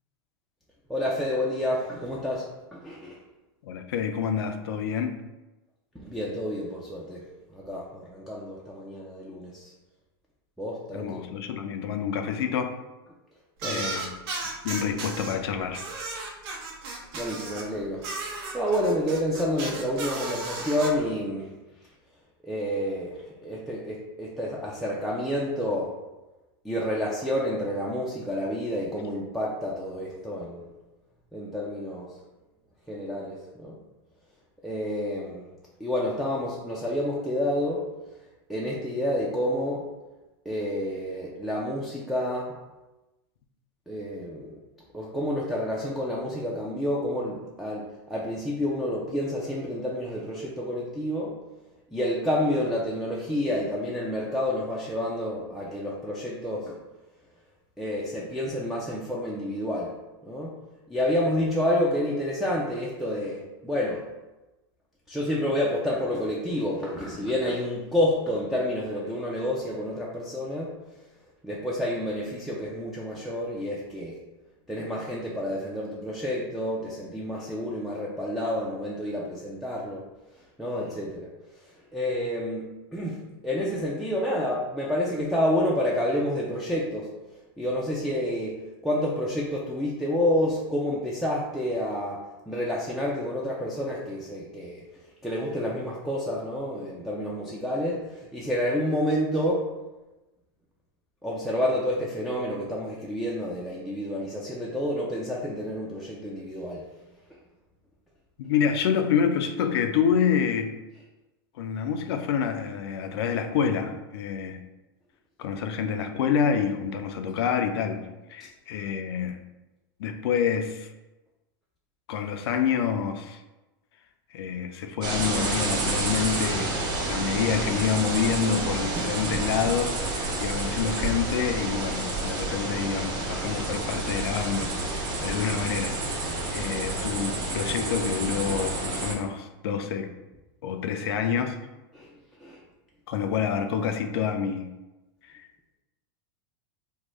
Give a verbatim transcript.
Hola Fede, buen día, ¿cómo estás? Hola Fede, ¿cómo andás? ¿Todo bien? Bien, todo bien por suerte. Acá, arrancando esta mañana de lunes. ¿Vos? Tranqui. Hermoso, yo también tomando un cafecito, eh, Bueno, bien predispuesto para charlar. buenísimo, me alegro. No, bueno, me quedé pensando en nuestra última conversación y eh, este, este acercamiento y relación entre la música, la vida y cómo impacta todo esto en, en términos generales, ¿no? Eh, y bueno, estábamos, nos habíamos quedado en esta idea de cómo eh, la música, eh, o cómo nuestra relación con la música cambió, cómo al, al principio uno lo piensa siempre en términos de proyecto colectivo y el cambio en la tecnología y también el mercado nos va llevando a que los proyectos eh, se piensen más en forma individual, ¿no? Y habíamos dicho algo que era interesante, esto de, bueno, yo siempre voy a apostar por lo colectivo, porque si bien hay un costo en términos de lo que uno negocia con otras personas, después hay un beneficio que es mucho mayor y es que tenés más gente para defender tu proyecto, te sentís más seguro y más respaldado al momento de ir a presentarlo, ¿no? Etcétera. Eh, en ese sentido, nada, me parece que estaba bueno para que hablemos de proyectos. Digo, no sé si eh, cuántos proyectos tuviste vos, cómo empezaste a relacionarte con otras personas que, se, que, que les gusten las mismas cosas, ¿no? En términos musicales, y si en algún momento, observando todo este fenómeno que estamos describiendo de la individualización de todo, no pensaste en tener un proyecto individual. Mira, yo los primeros proyectos que tuve con la música fueron a, a través de la escuela. Eh, conocer gente en la escuela y juntarnos a tocar y tal. Eh, después, con los años, eh, se fue dando naturalmente a medida que me iba moviendo por diferentes lados, iba conociendo gente y bueno, de repente íbamos pasando a ser parte de la banda, de alguna manera. Eh, es un proyecto que duró más o menos doce o trece años, con lo cual abarcó casi toda mi,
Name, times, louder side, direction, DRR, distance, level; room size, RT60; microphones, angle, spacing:
voice 1, 0.9-2.5 2.7-3.2 5.9-7.3 7.5-9.7 10.6-11.2 13.6-13.9 17.1-18.1 18.5-21.5 22.4-23.2 23.4-25.9 26.6-30.7 31.3-32.1 32.9-33.8 34.6-35.4 35.8-37.9 38.5-39.9 40.5-42.5 43.9-44.5 44.9-51.3 51.9-56.8 57.8-59.9 60.2-60.5 60.9-64.0 65.1-70.8 71.4-74.2 74.7-80.0 80.6-81.3 81.9-87.1 87.6-88.6 88.8-94.8 95.2-99.7 101.2-106.8 129.0-129.4 141.9-142.1 142.4-142.6, left 1 dB, ahead, -6 dB, 0.4 m, -29 dB
voice 2, 3.6-5.2 10.9-12.8 13.6-14.1 14.6-15.8 108.4-110.7 111.6-114.6 115.4-119.4 120.0-120.9 122.1-123.4 124.3-126.8 127.0-140.1 140.6-141.6 143.1-144.7 145.3-145.5, left 7 dB, 80° left, 6 dB, 0.4 m, -27 dB
sound 1, 13.6-15.3 15.7-17.7 18.0-20.9, right 3 dB, 70° right, 0.8 m, -34 dB
sound 2, 125.0-139.1, right 2 dB, 35° right, 0.7 m, -29 dB
3.6 x 2.1 x 3.0 m, 1.0 s
supercardioid pair, 130°, 13 cm